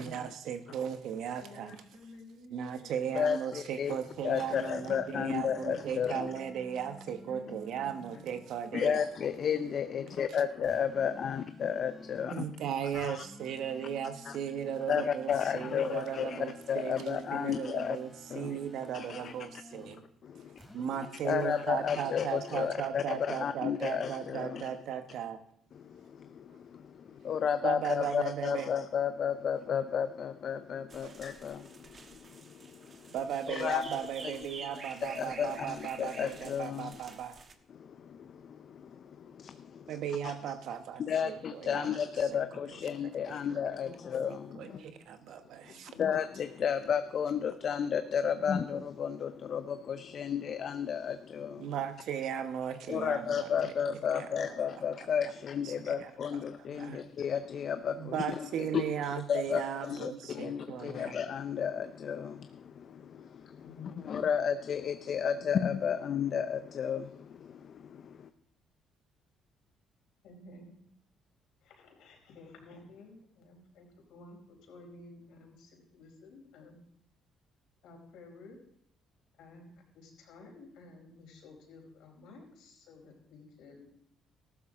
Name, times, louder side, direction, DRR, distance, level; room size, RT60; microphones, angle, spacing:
voice 1, 0.0-1.7 2.5-9.0 12.3-20.0 20.7-25.4 27.6-28.7 31.0-31.1 33.1-37.4 39.9-42.0 42.3-42.4 42.7-42.8 43.3-43.6 44.5-45.9 51.6-53.7 54.1-54.5 55.6-56.4 56.7-57.0 58.0-61.2, right 8 dB, 70° right, 9 dB, 1.1 m, -37 dB
voice 2, 1.4-3.0 4.3-5.7 7.0-8.3 9.9-10.2 11.1-11.5 12.0-12.5 15.3-16.0 43.7-44.0 44.5-44.9 45.7-46.2 48.2-48.5 63.6-64.1 65.3-65.5 70.2-70.8 71.6-76.8 77.8-78.6 79.3-83.9, left 3 dB, 75° left, 1 dB, 4.3 m, -53 dB
voice 3, 3.1-4.0 4.2-6.3 8.7-12.4 12.9-13.2 14.3-14.4 14.9-18.0 18.3-18.6 18.9-19.3 19.7-20.0 20.2-20.6 21.2-24.7 25.7-33.1 33.5-33.9 35.0-37.0 37.7-40.0 40.2-40.3 41.0-44.6 45.7-51.7 52.9-58.5 58.7-58.9 59.3-68.3, left 7 dB, 55° left, 10 dB, 0.6 m, -33 dB
sound 1, 4.0-9.7 10.6-12.4 12.9-20.0 20.6-22.8, left 1 dB, 5° left, 3.2 m, -53 dB
sound 2, 30.9-37.5, right 4 dB, 45° right, 1.2 m, -49 dB
14.5 x 12.0 x 3.8 m, 0.71 s
supercardioid pair, 70°, 0 cm